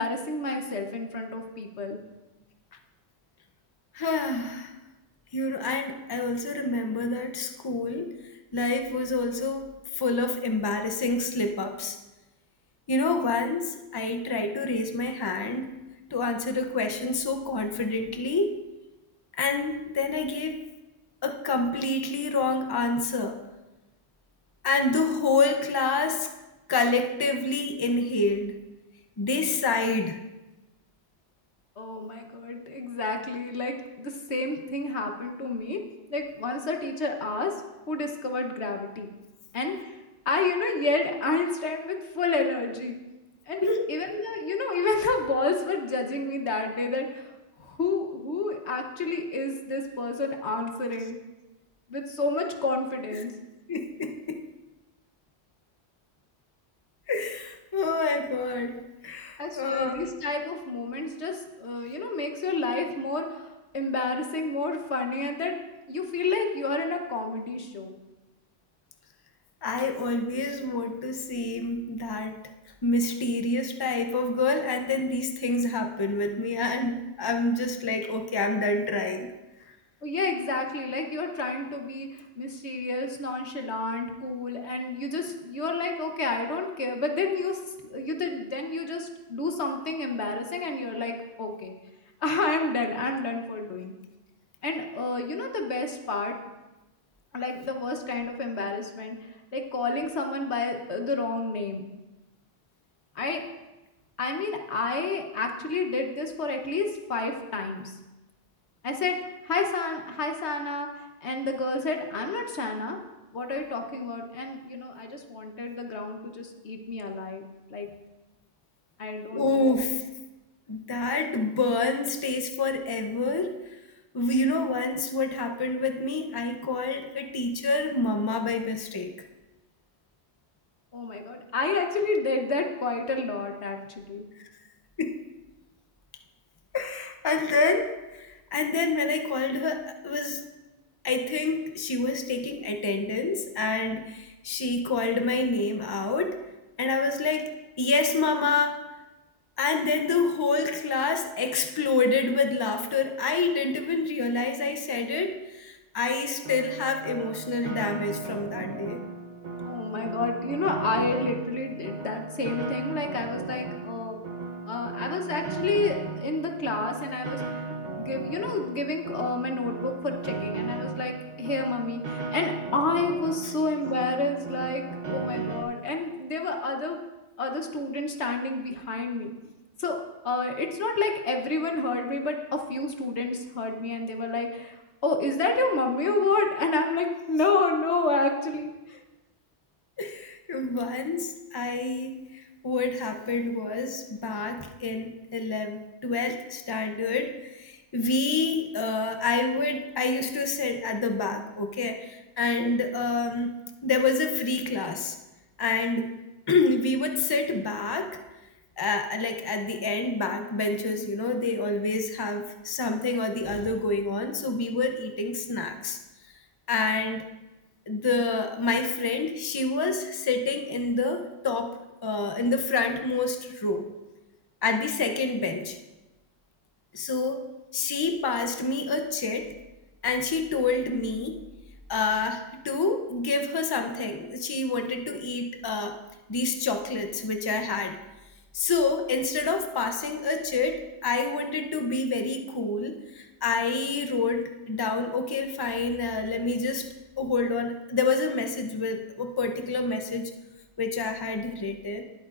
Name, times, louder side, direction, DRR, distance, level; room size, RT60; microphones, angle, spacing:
voice 1, 0.0-2.0 31.8-35.8 36.1-37.6 37.9-39.1 39.5-40.0 40.3-43.0 43.5-47.3 47.6-51.2 51.9-53.3 59.4-63.5 63.7-65.5 65.9-67.9 80.0-82.1 82.4-87.6 87.9-91.7 92.2-93.9 94.6-96.3 97.3-99.2 99.5-101.9 103.1-103.4 104.2-107.9 108.8-109.2 109.4-110.9 111.2-113.0 113.3-117.9 119.0-119.8 130.9-134.3 159.6-164.2 164.7-167.4 168.0-174.8 175.1-177.0 177.4-179.3 179.8-184.8 185.0-189.0, left 3 dB, 70° left, 4 dB, 1.4 m, -29 dB
voice 2, 3.9-4.7 5.3-8.1 8.5-12.0 12.9-15.8 16.1-18.5 19.4-20.6 21.2-23.4 24.6-26.3 26.7-28.5 29.2-30.2 43.6-43.9 53.7-54.4 57.1-60.1 69.6-72.4 72.8-79.3 119.3-120.0 120.7-123.5 124.1-129.1 135.0-135.2 136.7-140.5 141.0-146.3 146.8-147.5 147.8-148.8 149.6-159.0 190.0-203.6 203.8-205.2 205.6-206.1 206.5-208.1 208.8-216.0 216.7-217.2 217.9-221.7 222.0-223.9 224.6-225.8 226.9-227.4 227.7-229.5 230.0-231.4 231.9-236.0 236.3-238.0 238.5-250.3 250.8-252.0, left 3 dB, 25° left, 6 dB, 0.7 m, -27 dB
Piano, 156.4-175.6, right 4 dB, 40° right, 1.0 m, -36 dB
19.5 x 8.6 x 2.5 m, 1.1 s
omnidirectional pair, 1.2 m